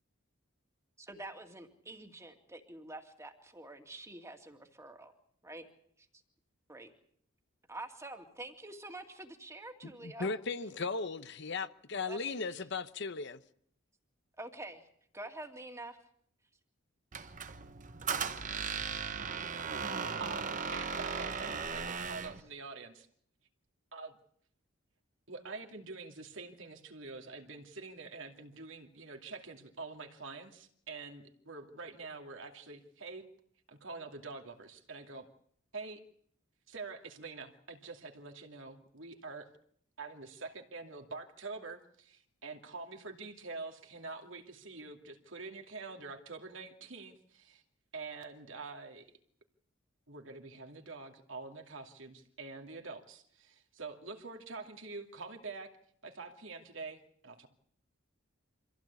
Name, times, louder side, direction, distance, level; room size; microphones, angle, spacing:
voice 1, 1.0-5.1 5.4-5.7 6.7-6.9 7.7-10.4 12.0-12.2 14.4-14.8 15.1-16.0, right 2 dB, 15° right, 2.4 m, -47 dB
voice 2, 9.8-13.4, left 4 dB, 55° left, 1.0 m, -37 dB
Squeak, 17.1-22.4, right 6 dB, 40° right, 1.2 m, -37 dB
voice 3, 20.2-23.1 23.9-24.1 25.3-33.3 33.7-35.3 35.7-36.0 36.7-39.5 40.0-47.6 47.9-49.1 50.1-55.7 56.0-57.5, right 3 dB, 65° right, 2.6 m, -46 dB
26.0 x 16.0 x 8.4 m
head